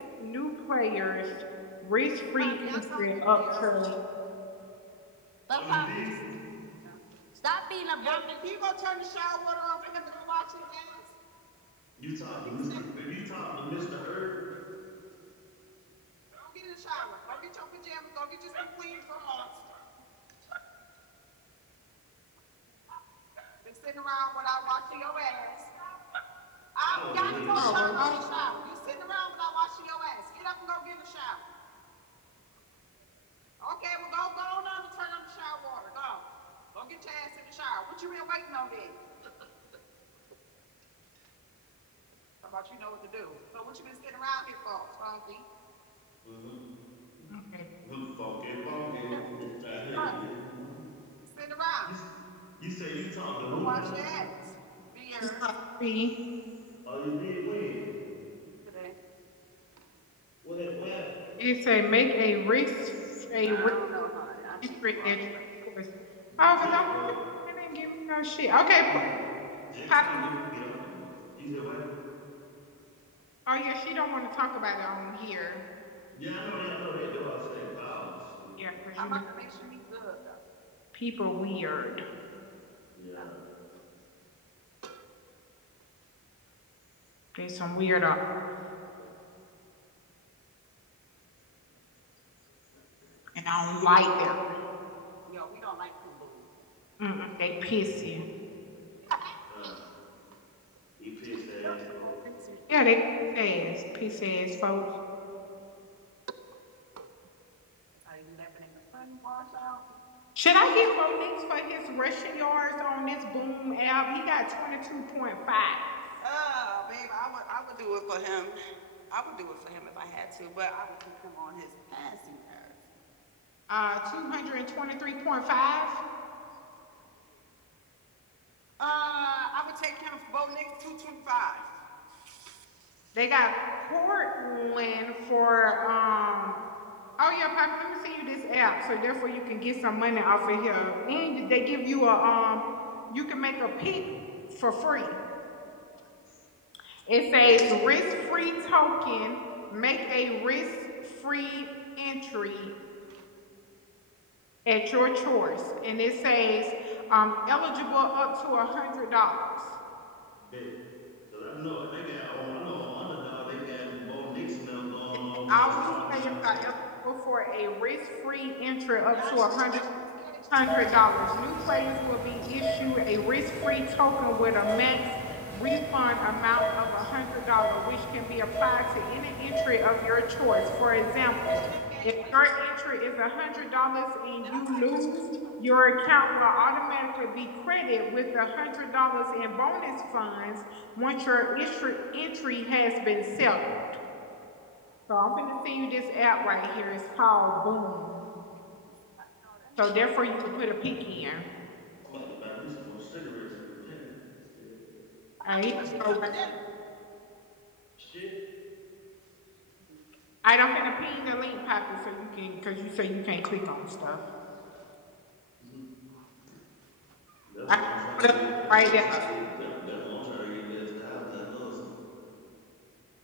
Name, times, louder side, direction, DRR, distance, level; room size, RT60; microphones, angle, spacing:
voice 1, 0.2-1.3 1.8-2.6 3.0-3.9 27.6-28.2 47.3-47.6 55.1-55.5 55.8-56.1 61.4-62.9 63.3-63.7 64.8-65.2 65.8-65.9 66.4-66.8 67.5-69.0 69.9-70.3 73.5-75.6 78.6-79.2 80.9-82.1 87.3-88.2 93.4-94.6 97.0-98.2 102.7-103.0 103.3-104.8 110.4-116.0 123.7-125.9 133.2-133.5 133.8-136.6 137.2-142.6 143.1-144.0 144.6-145.2 146.8-148.0 148.3-149.4 149.7-150.6 151.2-151.7 152.0-152.7 154.7-159.5 165.5-166.7 167.0-168.0 168.2-169.8 170.5-175.0 175.3-181.6 182.0-185.2 185.6-190.6 191.0-193.8 195.1-198.2 199.8-201.5 205.4-205.7 206.0-206.2 210.4-214.2 217.7-217.8 218.2-218.3 218.7-219.2, left 4 dB, 60° left, 6 dB, 1.2 m, -26 dB
voice 2, 2.4-3.8 5.5-6.1 6.8-11.1 12.3-12.8 14.0-14.1 16.3-19.9 20.4-20.7 22.9-23.0 23.3-26.4 26.7-31.4 33.6-36.2 36.7-39.8 42.4-45.4 48.9-49.4 49.9-50.2 51.4-51.9 53.3-54.3 54.9-55.4 58.6-59.0 59.8-59.9 63.5-65.5 79.0-80.4 83.1-83.3 83.7-83.8 84.8-85.1 95.3-96.5 99.0-100.0 100.3-100.4 101.3-103.0 106.5-106.6 107.0-107.2 108.1-109.8 116.2-118.8 119.1-122.7 128.8-131.7 132.1-133.2 153.1-153.3 169.1-171.1 172.2-172.4 172.8-173.0 175.4-175.6 175.9-176.0 181.4-182.4 184.4-185.6 194.8-195.0 199.2-199.8 205.4-206.6 209.9-210.1 216.1-216.3 217.3-217.5, right 6 dB, 85° right, 10 dB, 0.8 m, -36 dB
voice 3, 5.5-6.2 12.0-12.7 13.0-14.4 26.9-27.5 46.2-46.6 47.1-47.3 47.8-50.8 51.9-52.0 52.6-54.0 56.8-58.0 60.4-61.1 66.3-67.2 68.8-69.0 69.7-71.8 76.1-78.7 82.9-83.5 99.5-99.8 101.0-102.1 147.4-147.6 160.4-160.7 161.3-166.7 200.2-200.3 202.0-204.1 204.6-204.9 205.5-206.0 208.0-208.4 215.6-215.8 217.4-221.9, left 1 dB, 40° left, -3 dB, 3.2 m, -38 dB
sound 1, 170.5-181.8, right 1 dB, 10° left, 3.7 m, -34 dB
16.0 x 13.5 x 5.8 m, 2.8 s
head